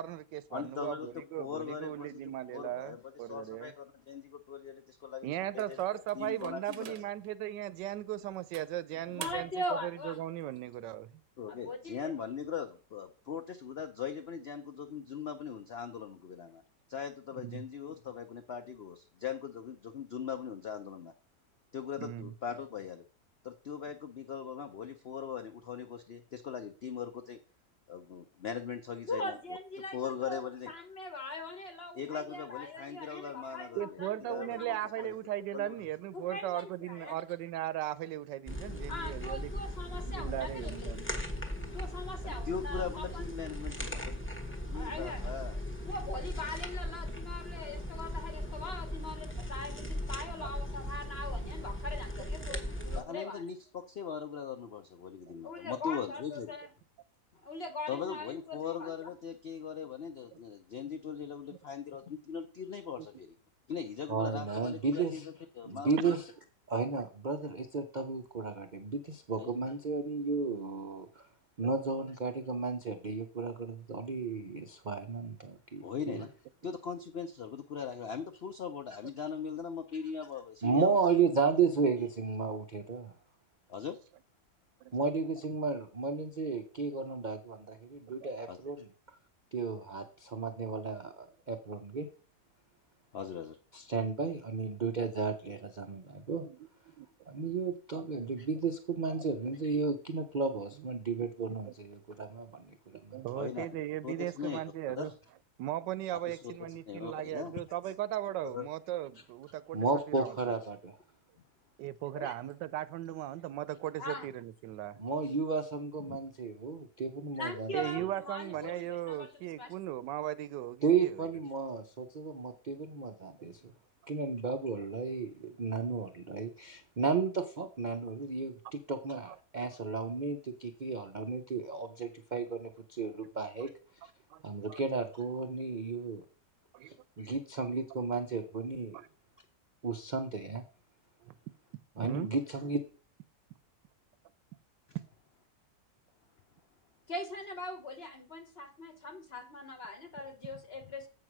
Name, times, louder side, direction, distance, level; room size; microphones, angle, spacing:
voice 1, 0.0-3.7 5.2-11.2 17.4-17.6 22.0-22.3 33.8-39.5 40.1-41.3 50.4-50.5 52.5-52.6 60.3-60.4 63.0-63.1 71.6-71.7 84.8-84.9 88.2-88.3 96.4-96.6 97.0-97.1 97.9-98.1 99.2-99.3 101.7-101.8 103.1-105.1 105.6-109.8 110.1-110.3 111.8-115.0 117.7-121.2 123.4-123.5 134.3-134.4 134.7-134.8 136.7-136.9 138.9-139.0 141.2-141.3 142.0-142.3, right 13 dB, 90° right, 1.3 m, -38 dB
voice 2, 0.5-1.1 1.4-2.2 2.5-5.3 5.5-7.0 11.4-16.6 16.9-21.1 21.7-23.0 23.4-27.4 27.9-29.4 29.9-30.7 31.9-33.8 34.3-34.7 35.0-35.1 35.5-35.7 42.2-44.2 44.7-45.6 52.9-56.6 57.9-63.3 63.7-66.1 69.4-69.5 75.8-76.3 76.6-80.9 82.0-82.1 83.7-84.0 88.5-88.6 93.1-93.6 103.3-103.7 104.0-104.6 104.9-105.1 106.3-107.6 108.5-108.7 116.1-116.2 144.9-145.0, left 7 dB, 75° left, 0.5 m, -40 dB
sound 1, 5.6-7.3 7.8-8.0 8.5-9.7, right 11 dB, 75° right, 1.1 m, -48 dB
voice 3, 9.1-10.2 11.5-12.1 29.1-34.8 36.1-37.1 38.9-40.9 41.7-43.3 44.7-45.3 45.8-53.5 55.4-56.7 57.4-59.1 112.1-112.3 114.0-114.3 117.3-119.3 119.6-119.7 147.1-151.1, left 2 dB, 45° left, 1.0 m, -41 dB
sound 2, 38.5-53.0, equal, 10° left, 0.7 m, -38 dB
voice 4, 64.1-65.3 65.7-66.2 66.7-71.2 71.6-76.3 80.6-83.1 84.9-88.9 89.5-92.1 93.7-96.5 97.3-103.2 109.7-111.0 115.0-117.7 120.8-123.7 124.1-133.7 134.4-136.2 137.2-139.0 139.8-140.6 142.0-142.8, right 4 dB, 60° right, 0.4 m, -33 dB
7.7 x 4.8 x 6.0 m
omnidirectional pair, 1.9 m